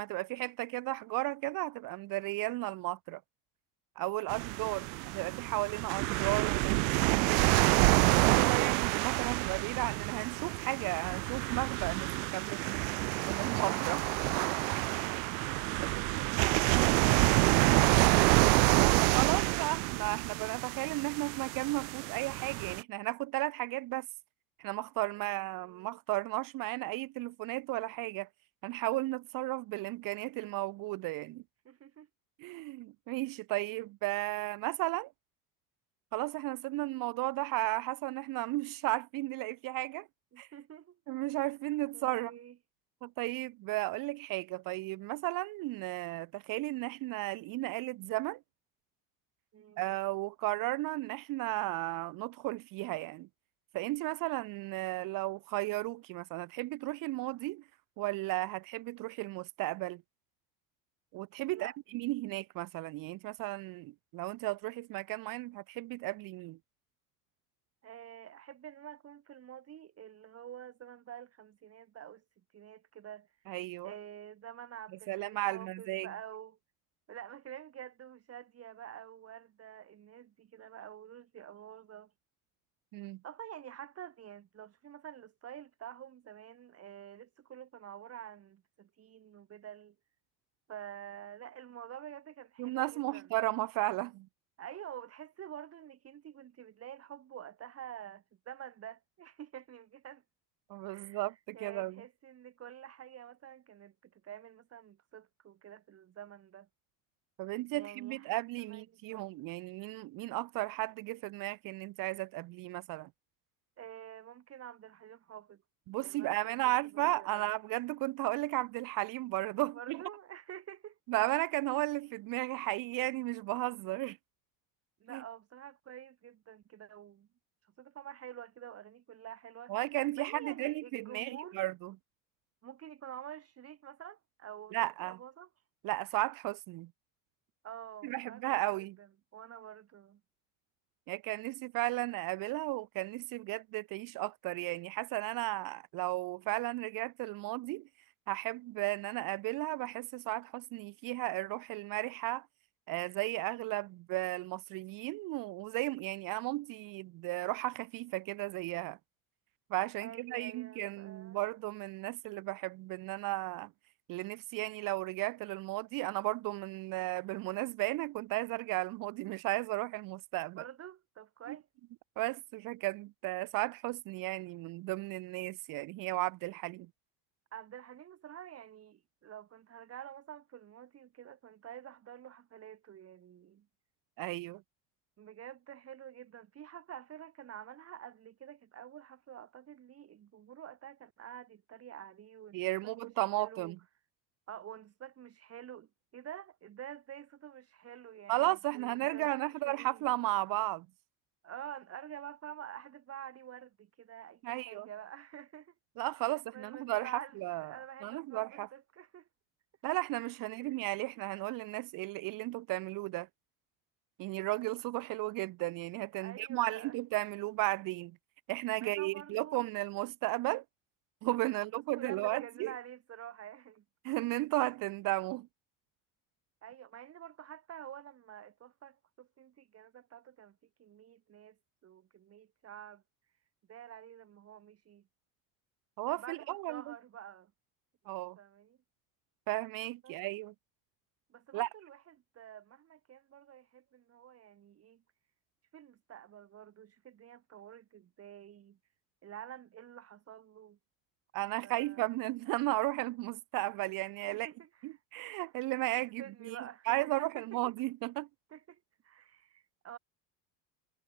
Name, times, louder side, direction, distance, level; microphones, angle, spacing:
voice 1, 0.0-3.2 4.0-7.6 8.0-12.8 13.2-14.0 18.8-24.1 24.6-28.3 28.6-31.4 32.4-35.1 36.1-40.1 40.4-40.5 41.1-42.3 43.0-48.4 49.8-53.3 53.7-57.6 58.0-60.0 61.1-66.6 73.5-73.9 75.1-76.1 82.9-83.2 92.6-94.3 100.7-102.0 107.4-113.1 115.9-120.0 121.1-124.2 125.1-125.2 129.7-131.9 134.7-135.2 135.8-136.9 138.0-139.0 141.1-147.9 148.3-152.5 152.9-159.0 159.7-163.7 164.1-170.6 171.5-171.6 172.2-176.9 184.2-184.6 192.5-193.8 198.3-200.9 204.4-204.9 206.0-208.7 209.8-213.3 214.2-218.2 218.5-220.6 221.2-222.7 224.0-225.5 236.0-236.9 238.1-238.4 239.5-240.5 241.5-241.7 251.3-254.5 254.8-256.6 256.9-258.3, right 19 dB, 50° right, 1.5 m, -34 dB
sound 1, 4.3-22.8, right 35 dB, 85° right, 1.3 m, -28 dB
voice 2, 15.1-17.7 18.6-19.8 25.2-25.9 31.6-32.1 40.3-41.0 41.9-42.6 49.5-49.8 61.5-62.1 67.8-72.2 72.5-73.3 73.8-76.6 77.1-82.1 83.2-90.0 90.7-93.3 94.6-100.2 100.9-101.3 101.5-106.7 107.7-108.4 108.7-109.3 113.8-115.6 116.0-117.3 119.7-121.0 125.0-127.3 127.8-129.8 130.1-131.6 132.6-135.5 137.6-140.2 160.0-161.4 170.5-171.7 177.5-183.7 185.2-193.8 194.5-200.1 201.4-205.7 206.5-209.3 210.4-210.7 216.2-217.0 218.8-219.7 221.5-221.7 221.9-223.8 226.6-233.0 233.7-235.1 236.1-237.5 238.1-238.8 240.0-240.2 241.3-245.0 245.7-248.8 249.2-250.8 251.6-252.1 254.3-254.9 255.9-257.7 258.5-260.0, right 10 dB, 35° right, 6.3 m, -48 dB
cardioid pair, 150°, 41 cm